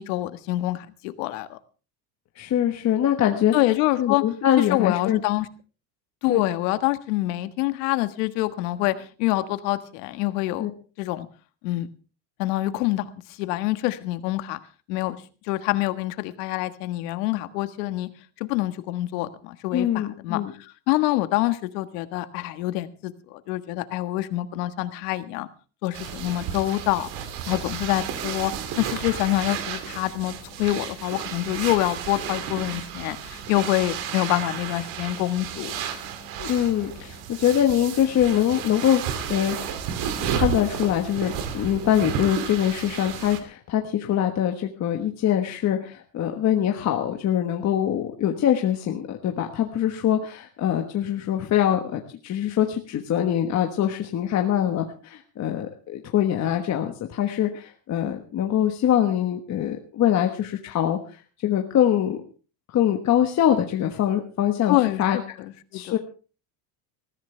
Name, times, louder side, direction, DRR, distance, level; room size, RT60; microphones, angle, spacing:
voice 1, 0.0-1.6 3.5-4.2 4.6-5.5 6.2-10.7 11.0-11.3 11.6-11.9 12.4-14.6 14.9-15.2 15.5-18.1 18.4-25.5 25.8-27.1 27.5-28.5 28.8-35.8 64.7-66.0, left 17 dB, 90° left, 11 dB, 1.6 m, -26 dB
voice 2, 2.4-3.5 4.0-5.2 6.3-6.4 10.6-10.7 19.7-20.5 36.4-39.0 39.3-39.8 40.3-61.0 61.4-62.2 62.7-65.2 65.7-66.0, left 10 dB, 35° left, 4 dB, 1.4 m, -23 dB
sound 1, 25.9-43.4, right 8 dB, 70° right, 2.9 m, -32 dB
20.5 x 15.0 x 3.4 m, 0.36 s
cardioid pair, 150°, 46 cm